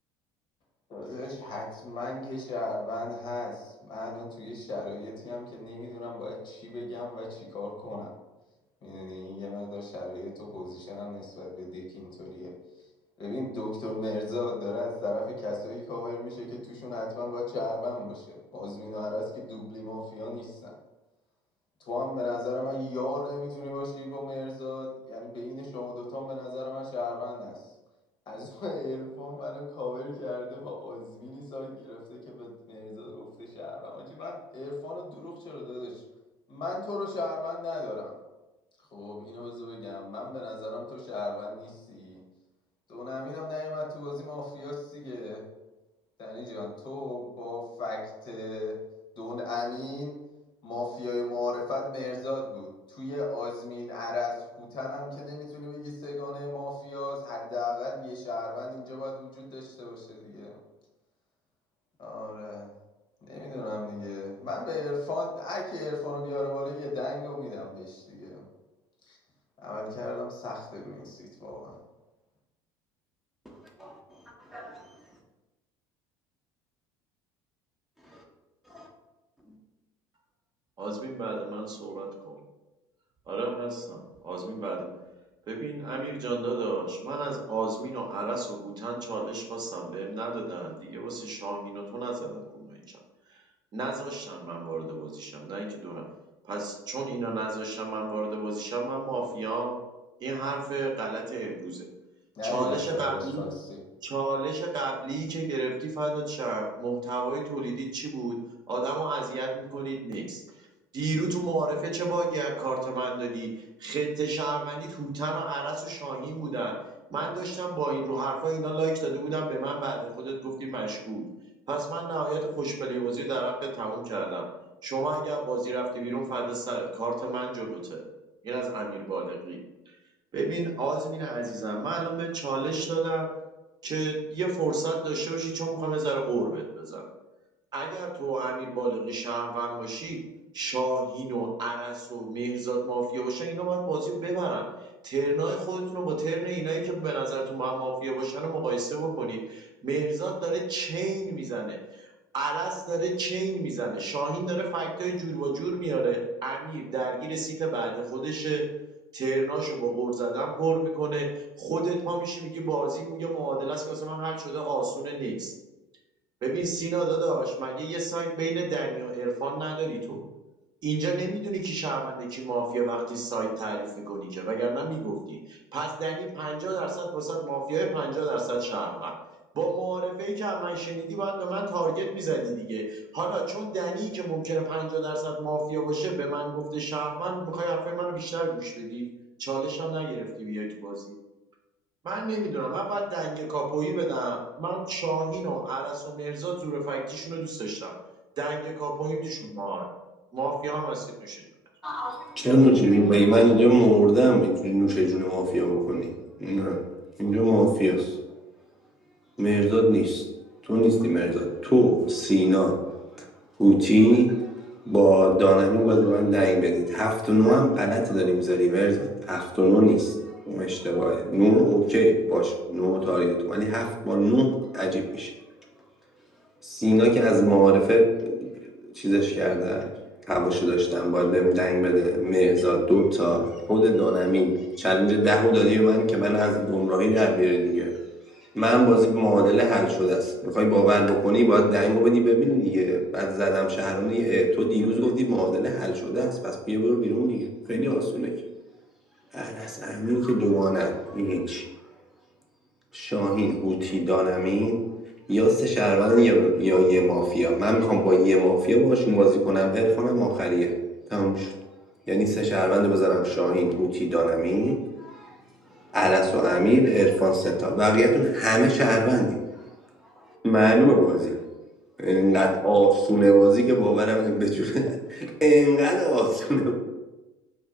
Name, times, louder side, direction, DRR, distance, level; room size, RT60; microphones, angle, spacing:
voice 1, 0.9-8.1 8.8-12.5 13.2-20.8 21.8-27.7 28.3-36.0 36.5-38.1 38.8-42.2 42.9-45.4 46.2-48.8 49.1-50.2 50.6-60.6 62.0-62.7 63.2-68.4 69.1-69.2 69.6-71.8 102.3-103.8, left 2 dB, 45° left, -1 dB, 1.0 m, -36 dB
voice 2, 80.8-82.4 83.3-84.9 85.5-92.8 93.7-96.0 96.4-99.7 100.2-101.9 102.4-103.4 104.0-108.4 108.7-110.7 110.9-116.8 117.1-121.2 121.7-124.4 124.8-128.0 128.4-129.6 129.9-130.0 130.3-133.3 133.8-137.0 137.7-140.2 140.5-158.7 159.1-165.5 166.4-170.2 170.8-179.1 179.5-189.1 189.4-191.1 192.0-197.9 198.4-199.8 200.3-201.4, right 3 dB, 40° right, 1 dB, 0.7 m, -31 dB
voice 3, 201.8-206.1 206.4-206.8 207.2-208.2 209.4-210.2 210.6-212.7 213.6-214.5 214.8-220.2 220.5-225.3 226.6-228.5 229.0-229.8 230.3-237.9 238.5-248.3 249.3-251.6 252.9-254.8 255.3-260.7 261.1-261.5 262.1-265.2 265.9-269.4 270.4-271.4 272.0-276.7, right 1 dB, 5° right, -2 dB, 0.6 m, -21 dB
2.6 x 2.3 x 3.6 m, 1.0 s
hypercardioid pair, 70°, 11 cm